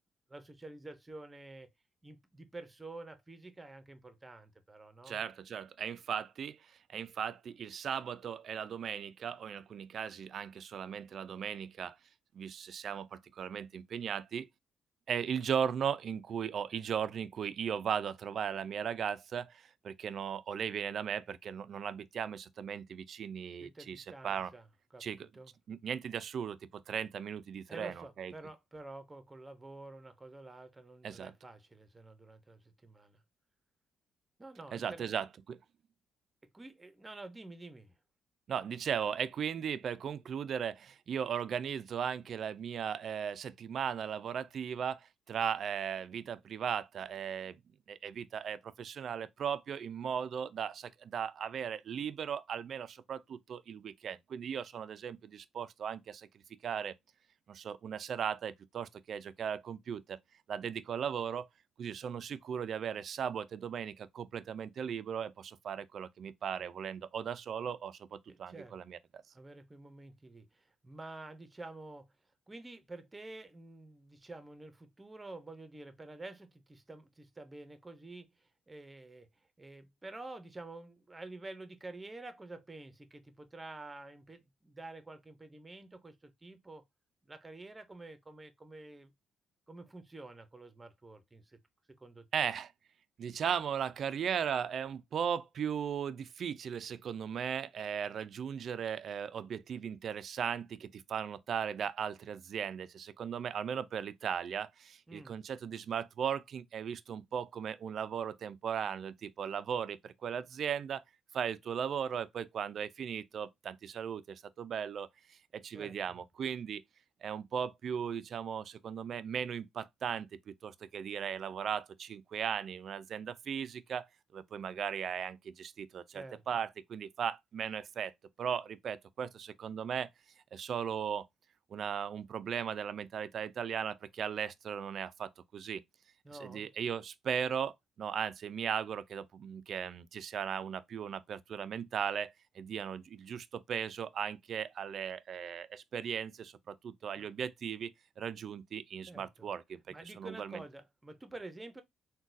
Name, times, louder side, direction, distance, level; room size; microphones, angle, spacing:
voice 1, 0.3-1.7 2.0-5.2 23.6-24.7 24.9-25.5 27.7-33.2 34.4-35.1 36.5-37.9 68.3-68.8 69.3-72.1 72.5-79.3 79.6-86.8 87.2-89.1 89.7-91.6 92.0-92.5 105.1-105.3 115.7-116.2 126.1-126.6 136.2-136.7 147.2-147.3 149.1-149.5 149.9-151.8, right 2 dB, 20° right, 0.7 m, -49 dB
voice 2, 5.1-12.0 12.3-14.5 15.1-24.5 25.0-25.3 25.7-28.3 31.0-31.3 34.7-35.6 38.5-47.6 47.9-56.3 56.6-56.9 57.5-60.2 60.5-61.5 61.8-69.0 92.3-92.7 93.2-111.0 111.3-116.8 117.2-124.1 124.3-128.1 128.4-130.1 130.5-131.3 131.7-135.8 136.4-149.8 150.2-150.6, right 8 dB, 60° right, 0.3 m, -37 dB
3.8 x 2.2 x 2.5 m
cardioid pair, 90°, 0 cm